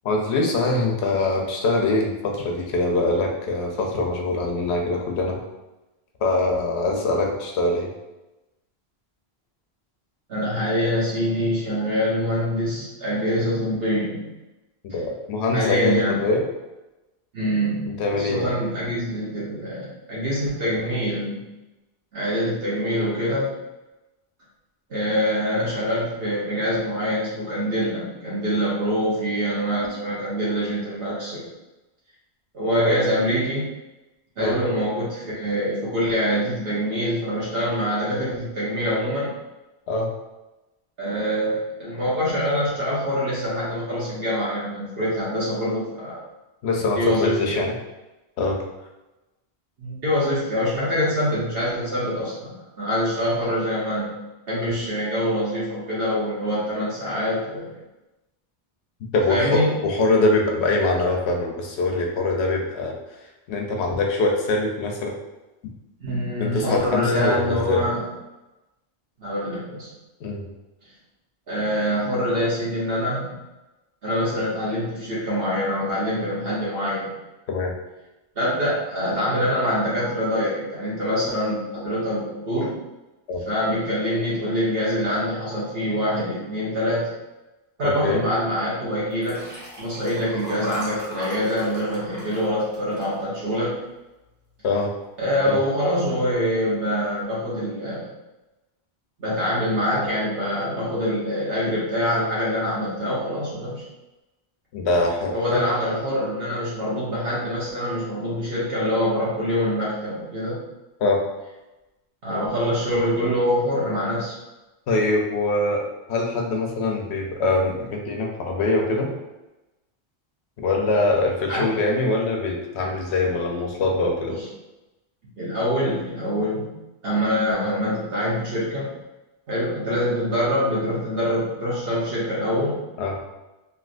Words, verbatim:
ما قلتليش صحيح انت بتشتغل ايه الفترة دي كده؟ بقالك فترة مشغول عننا كده كلنا، فأسألك بتشتغل ايه؟ أنا حاليا يا سيدي شغال مهندس أجهزة طبية. ده مهندس حاليا أجهزة يعني. طبية. مم. بتعمل ايه خصوصا يعني؟ أجهزة ال- أجهزة التجميل، عيادات التجميل وكده. آه، أنا شغال في في جهاز معين اسمه كانديلا كانديلا برو، في أنواع اسمها كانديلا جنتل ماكس. هو جهاز أمريكي اه. تقريبا موجود في في كل عيادات التجميل، فأنا بشتغل مع دكاترة التجميل عموما. اه. آه، الموضوع شغال، أنا شغال حر لسه لحد ما أخلص الجامعة، يعني أنا في كلية هندسة برضه. لسه ما دي ثبتتش وظيفتي. يعني؟ اه. دي وظيفتي أنا مش محتاج أتثبت، مش عايز أتثبت أصلا، أنا عايز أشتغل حر زي ما أنا. مبحبش جو الوظيفة وكده، واللي هو التمن ساعات و... طب والح- فاهمني؟ وحر ده بيبقى بأي معنى؟ اه فاهمك، بس قول لي الحر ده بيبقى ان انت ما عندكش وقت ثابت مثلا من مم، تسعة حر لخمسة ده ولا اللي ازاي؟ هو، هقول لك بس. مم. آه، حر ده يا سيدي إن أنا أنا مثلا اتعلمت في شركة معينة أو اتعلمت لمحل معين. تمام. ببدأ أتعامل أنا مع الدكاترة دايركت، يعني أنت مثلا حضرتك دكتور، اه. فبتكلمني تقول لي الجهاز اللي عندي حصل فيه واحد اتنين تلاتة. فأنا باخد اوكي. ميعاد معاك وباجي لك، بصين لك الجهاز عندك في العيادة من غير ما تقبله ولا تضطر تعطل شغلك. اه. آه اه. وخلاص، وباخد ال... بتعامل معاك، يعني ب- باخد ال- الأجر بتاعي على الحاجة اللي أنا عملتها وخلاص وبمشي. ده حلو هو ده حلو. العمل الحر، إن أنا مش مربوط بحد، مثلا أنا مش مربوط بشركة اللي هو بروح كل يوم المكتب وكده. اه. آه بخلص شغلي كله حر مع نفسي. طيب، وهل حد مثلا بيبقى مدينك عربية وكده، ولا في الشغل يعني، ولا بتتعامل ازاي، ولا مواصلات بقى وكده؟ بص، في الأول في الأول أما أما أنت تتعين في شركة، حلو، أنت لازم تتدرب، بتروح تتدرب، تروح تشتغل في شركة الأول. اه.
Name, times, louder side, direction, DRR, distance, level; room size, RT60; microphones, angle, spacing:
voice 1, 0.0-5.4 6.2-7.9 14.8-16.4 18.0-18.5 32.8-33.1 34.4-34.6 39.9-40.1 46.6-47.7 48.4-48.6 59.1-63.0 63.5-65.1 66.4-67.8 70.2-70.4 77.5-77.7 83.3-83.4 87.8-88.2 94.6-94.9 95.5-95.6 104.7-105.6 111.0-111.2 114.9-119.1 120.6-124.3 133.0-133.2, left 2 dB, 90° left, 1 dB, 0.9 m, -23 dB
voice 2, 10.3-14.3 15.5-16.2 17.3-21.4 22.1-23.5 24.9-31.5 32.5-33.7 34.4-39.3 41.0-46.2 46.9-47.6 49.8-54.2 54.5-57.8 59.3-59.8 66.0-68.1 69.2-69.9 71.5-73.4 74.0-77.1 78.4-82.7 83.4-87.1 87.8-89.5 89.8-93.8 95.2-98.1 99.2-103.9 105.3-110.6 112.2-114.4 121.5-121.7 124.3-124.5 125.4-126.8 127.0-128.9 129.5-132.8, equal, 65° right, -8 dB, 1.1 m, -25 dB
Liquid, 89.1-93.7 94.2-94.5 94.8-94.9, right 1 dB, 20° right, 1.0 m, -38 dB
3.3 x 2.7 x 2.5 m, 1.0 s
omnidirectional pair, 1.1 m